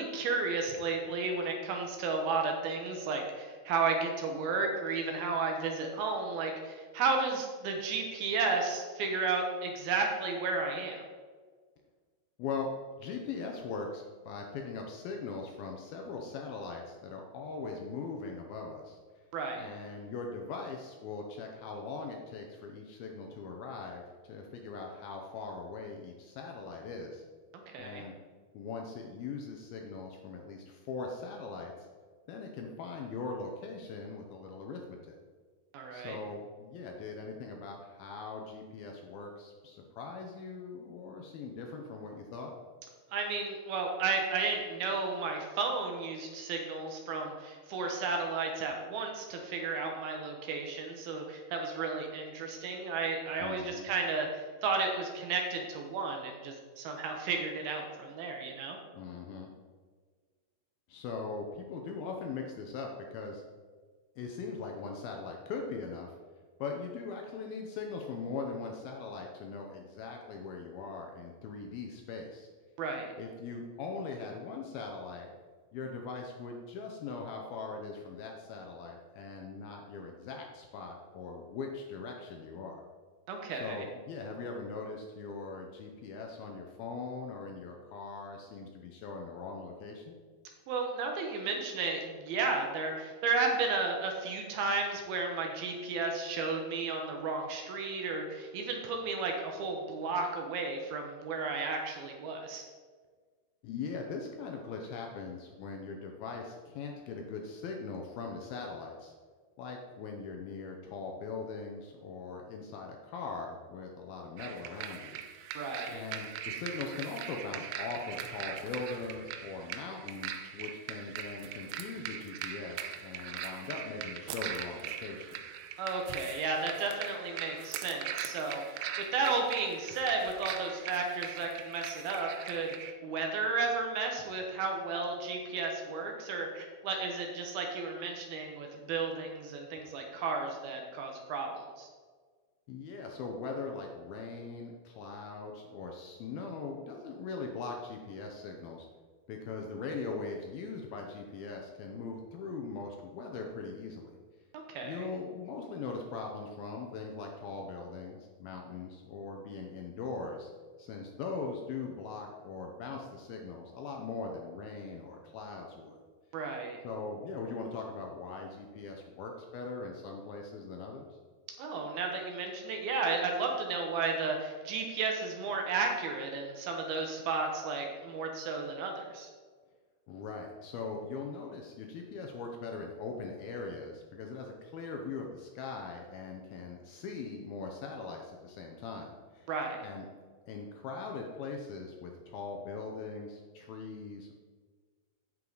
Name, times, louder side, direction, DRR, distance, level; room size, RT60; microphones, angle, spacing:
voice 1, 0.0-11.0 19.3-19.7 27.7-28.1 35.7-36.2 43.1-58.8 72.8-73.1 83.3-83.8 90.7-102.6 115.5-116.0 125.8-141.9 154.7-155.1 166.3-166.8 171.6-179.3 189.5-189.8, right 4 dB, 70° right, 2 dB, 2.5 m, -33 dB
voice 2, 12.4-12.7 13.0-19.0 19.6-24.0 24.3-27.2 27.8-28.1 28.5-31.9 32.3-35.1 35.9-42.5 53.4-53.9 58.9-59.5 60.9-63.4 64.2-66.1 66.6-72.5 73.2-75.3 75.7-82.8 83.5-90.2 103.6-109.1 109.6-115.2 115.9-125.3 142.7-148.9 149.3-154.2 154.8-160.5 160.8-166.0 166.8-171.1 180.1-189.5 189.8-190.1 190.5-194.3, left 4 dB, 75° left, 2 dB, 2.3 m, -41 dB
sound 1, 114.4-132.9, right 9 dB, 90° right, 2.9 m, -41 dB
8.9 x 7.6 x 3.9 m, 1.5 s
omnidirectional pair, 5.0 m